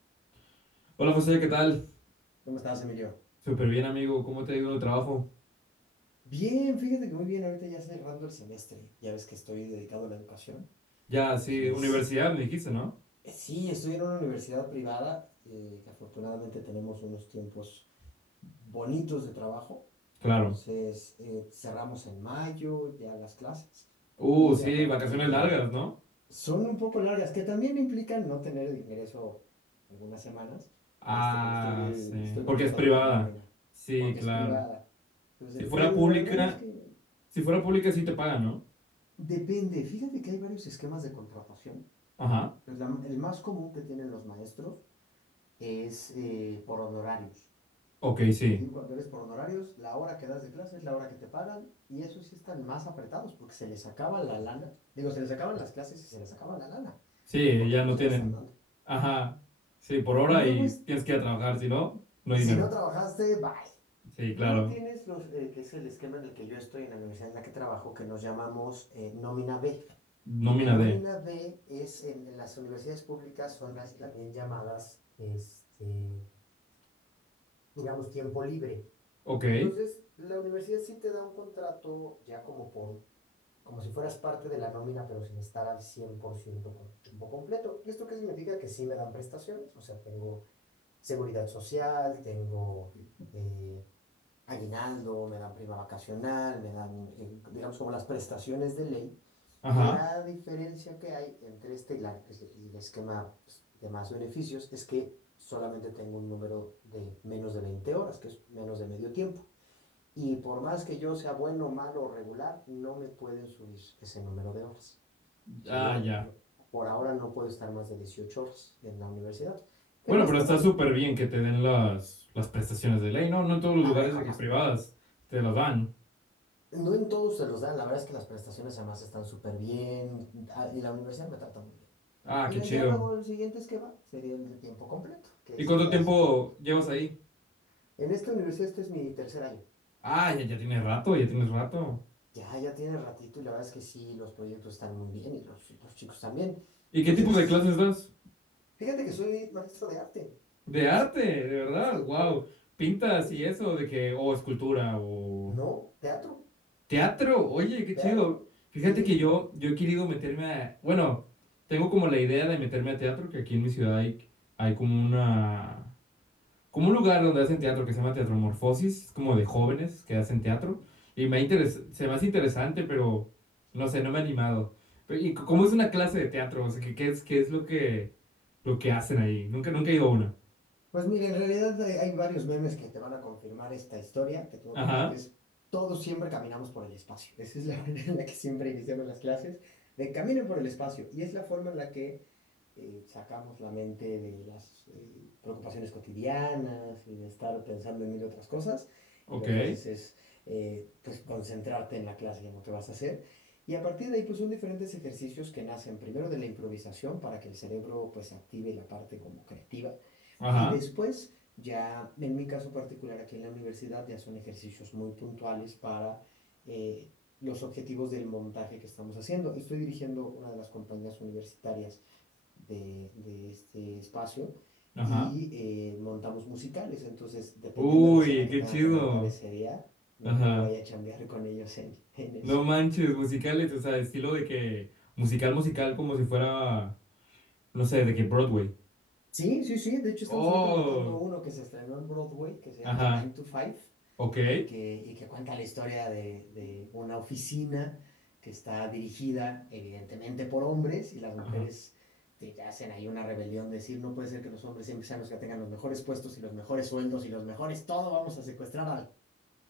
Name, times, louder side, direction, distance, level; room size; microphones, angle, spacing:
voice 1, 1.0-1.8 3.5-5.2 11.1-12.9 20.2-20.5 24.2-25.9 31.0-33.2 33.9-34.5 35.6-36.5 37.3-38.6 42.2-42.5 48.0-48.6 57.3-58.3 58.9-59.4 59.9-62.0 62.2-62.6 64.2-64.7 70.2-70.9 79.2-79.7 99.6-100.0 115.5-116.2 120.1-124.8 125.3-125.8 132.2-133.0 135.6-137.1 140.0-142.0 146.9-148.0 150.7-152.4 152.8-155.5 156.9-158.3 158.7-161.1 161.7-164.1 164.6-165.7 166.7-170.7 171.2-173.2 173.7-174.6 175.1-178.0 178.6-180.3 184.7-185.1 199.3-199.7 210.4-210.7 224.9-225.3 227.8-229.3 230.2-230.7 232.4-234.8 235.2-236.9 237.7-238.7 240.3-241.1 242.8-243.2 244.2-244.6 251.5-251.6, left 1 dB, 40° left, 1.5 m, -27 dB
voice 2, 2.5-3.1 6.3-10.7 11.4-12.0 13.2-17.8 18.4-19.8 20.4-23.8 24.4-25.5 26.3-29.4 29.9-30.7 31.1-33.4 34.0-34.8 35.4-36.8 39.2-41.8 42.7-44.8 45.6-47.4 48.5-56.9 57.6-58.5 60.3-60.7 62.3-63.7 64.3-69.9 70.5-76.2 77.8-78.9 79.5-83.0 83.7-90.4 91.0-93.1 93.3-93.8 94.5-99.2 99.7-105.1 105.4-109.4 110.2-114.9 115.6-116.3 116.7-119.6 120.0-120.6 123.8-124.4 126.7-131.8 132.5-136.0 138.0-139.6 142.3-146.6 147.1-147.3 148.8-150.3 150.9-151.0 151.9-152.3 153.2-153.8 155.5-156.4 158.0-158.4 158.9-159.2 169.6-169.7 170.8-170.9 180.9-185.3 185.7-192.2 192.8-216.2 216.6-217.1 217.4-222.2 222.7-224.6 225.0-229.9 230.2-232.6 239.3-243.8 244.5-248.2 248.4-252.1 252.4-259.0, left 2 dB, 60° left, 0.6 m, -36 dB
3.0 x 2.1 x 2.3 m
head